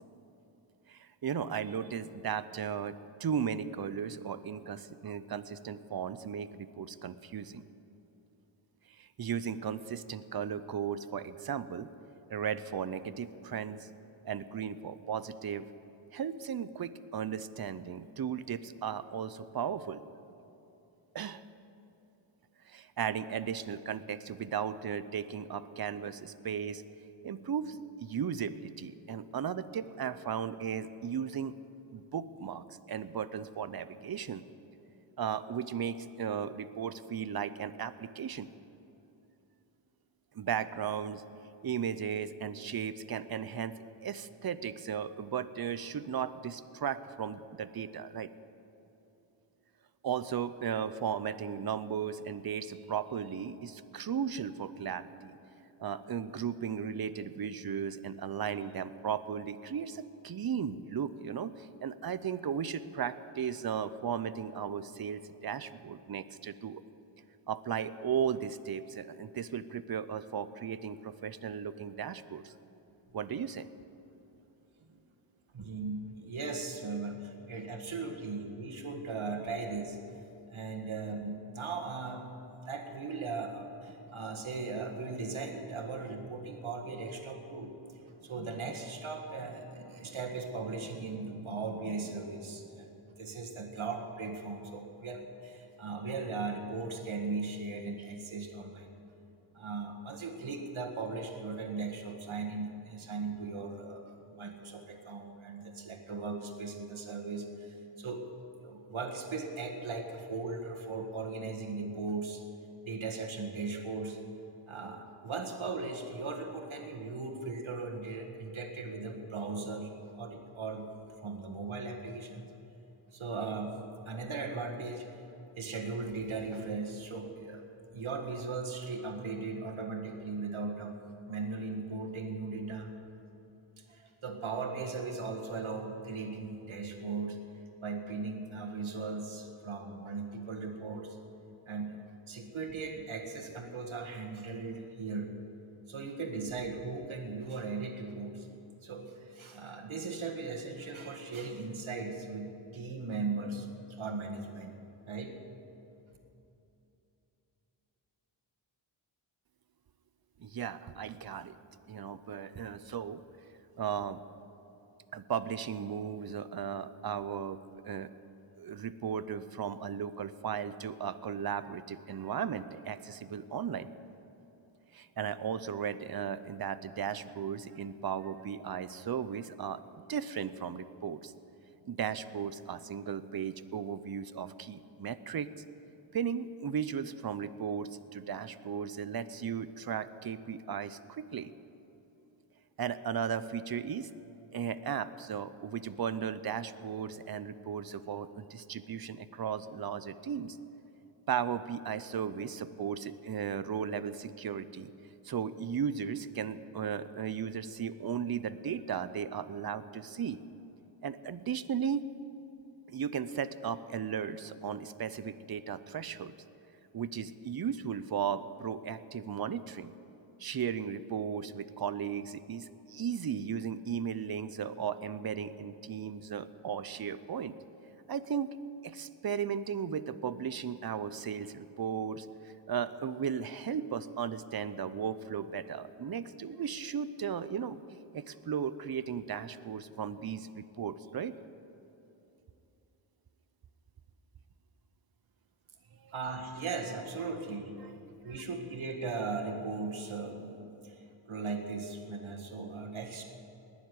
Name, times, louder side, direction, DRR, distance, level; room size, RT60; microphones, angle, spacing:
voice 1, 0.9-7.6 8.9-11.9 12.3-13.9 14.2-15.7 16.1-20.0 21.1-21.4 22.7-26.8 27.2-31.6 31.9-34.4 35.2-38.5 40.3-41.2 41.6-48.3 50.0-55.4 55.8-66.8 67.5-72.5 73.1-73.7 160.4-161.6 161.9-163.2 163.8-164.2 165.1-167.6 167.8-168.1 168.6-173.9 174.9-181.3 181.8-185.6 186.1-191.5 192.8-194.1 194.5-200.6 201.3-204.9 205.2-210.4 211.0-212.0 212.9-216.3 216.9-219.9 220.4-227.5 228.1-228.6 228.8-237.8 238.1-241.3 246.0-246.1 248.3-248.4, right 8 dB, 50° right, 14 dB, 0.6 m, -36 dB
voice 2, 75.5-80.0 80.5-82.4 82.7-92.9 93.2-98.9 99.5-108.2 108.6-112.4 112.8-114.2 114.7-119.9 120.2-120.9 121.2-122.5 123.1-123.7 124.1-125.2 125.6-127.6 127.9-131.0 131.3-132.9 133.8-137.4 137.8-141.2 141.7-145.3 145.9-148.5 148.8-154.8 155.1-155.3 246.1-247.7 248.2-253.2, right 4 dB, 75° right, 3 dB, 1.9 m, -38 dB
19.5 x 7.3 x 9.9 m, 2.9 s
wide cardioid pair, 120°, 49 cm